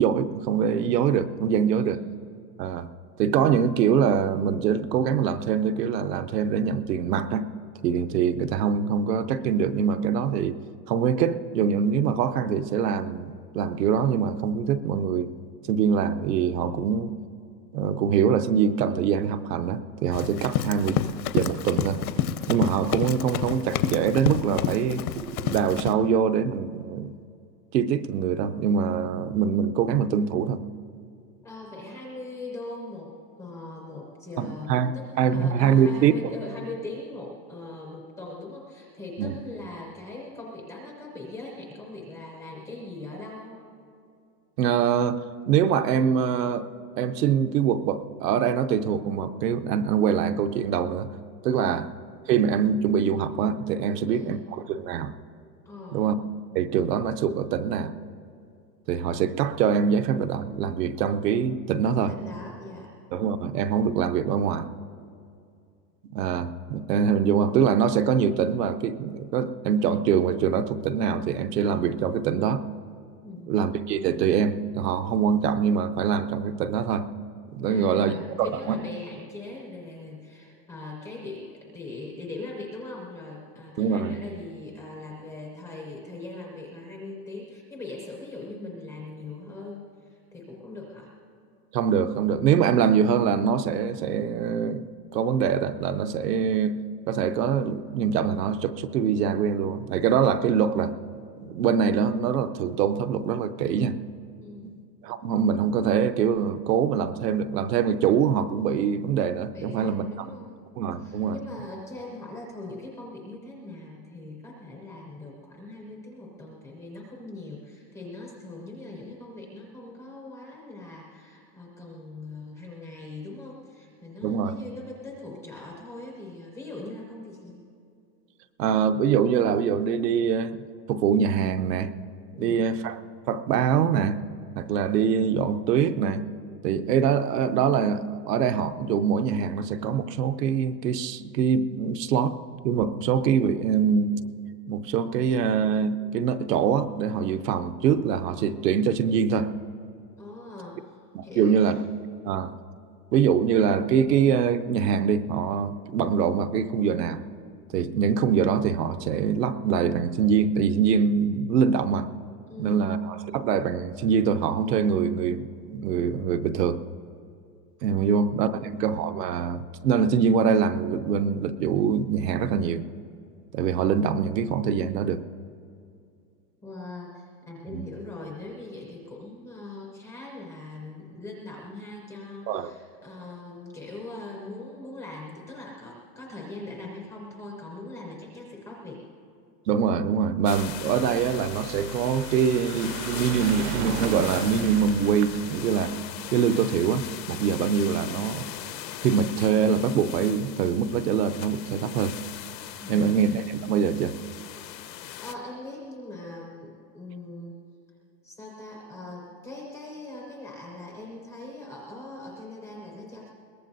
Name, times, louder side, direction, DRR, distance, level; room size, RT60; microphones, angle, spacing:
voice 1, 0.0-2.0 2.6-2.9 3.2-7.5 7.8-10.5 10.9-15.3 15.7-17.1 17.7-21.0 21.3-22.0 22.5-27.1 27.7-30.6 34.4-34.9 35.2-36.1 39.2-39.4 44.6-45.2 45.5-46.7 47.0-51.1 51.4-51.9 52.3-55.1 55.9-56.1 56.5-57.9 58.9-62.1 63.1-64.7 66.1-72.6 73.5-77.1 77.5-78.1 78.4-78.8 83.8-84.2 91.7-94.9 95.1-96.8 97.1-100.9 101.4-104.0 104.6-104.7 105.0-110.1 110.8-111.4 124.2-124.5 128.6-130.6 130.9-131.9 132.4-133.0 133.3-134.2 134.6-136.2 136.6-142.4 142.6-144.1 144.7-149.5 151.1-151.8 152.2-152.5 153.1-157.2 157.7-162.1 162.6-166.8 167.8-172.8 173.5-175.2 177.7-177.8 182.5-182.7 189.7-195.9 196.3-198.5 199.0-202.1 202.9-204.2, right 7 dB, 75° right, 9 dB, 0.8 m, -24 dB
voice 2, 1.7-2.1 31.4-43.6 51.5-51.8 53.9-54.4 55.7-56.0 62.0-62.9 73.2-73.5 77.6-91.1 104.4-104.8 109.5-110.6 111.0-127.6 132.3-132.7 150.2-151.0 151.2-151.7 162.5-163.0 168.0-168.1 176.6-189.1 202.8-203.2 205.2-207.6 208.2-213.3, left 2 dB, 5° left, -2 dB, 0.4 m, -40 dB
Run, 20.1-25.9, left 10 dB, 60° left, 0.8 m, -28 dB
sound 1, 190.4-198.9 199.8-199.9 200.1-200.2 200.4-200.5, right 7 dB, 40° right, 0.6 m, -37 dB
sound 2, 190.5-205.4, left 12 dB, 80° left, 1.0 m, -39 dB
21.5 x 18.5 x 2.7 m, 2.4 s
supercardioid pair, 160°, 50 cm